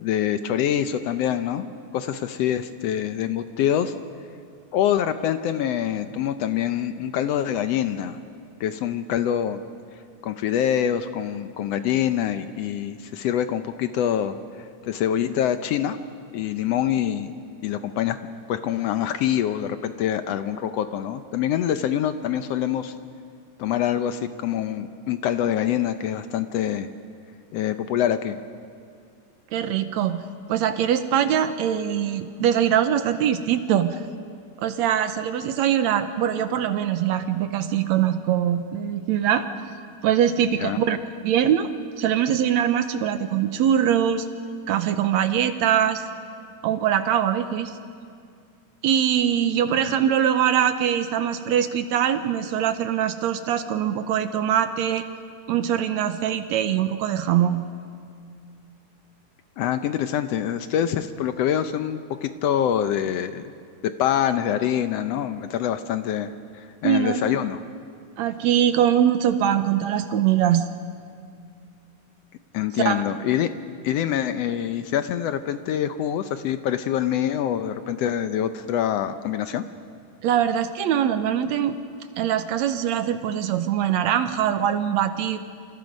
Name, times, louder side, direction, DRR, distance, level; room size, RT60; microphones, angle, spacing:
voice 1, 0.0-1.6 1.9-3.9 4.7-8.2 8.6-9.6 10.2-14.4 14.8-16.0 16.3-17.3 17.6-18.2 18.5-22.9 23.6-26.9 27.5-28.4 40.6-40.8 59.6-63.4 63.8-67.6 72.5-73.5 73.8-79.6, left 10 dB, 75° left, 10 dB, 1.5 m, -25 dB
voice 2, 29.5-30.2 30.5-34.0 34.6-39.5 40.0-41.0 41.2-41.7 42.0-44.3 44.7-46.0 46.6-47.7 48.8-55.1 55.5-57.6 66.8-67.3 68.2-70.7 72.9-73.0 80.2-81.8 82.2-85.4, right 9 dB, 70° right, 10 dB, 1.9 m, -22 dB
28.0 x 26.0 x 5.3 m, 2.3 s
omnidirectional pair, 3.7 m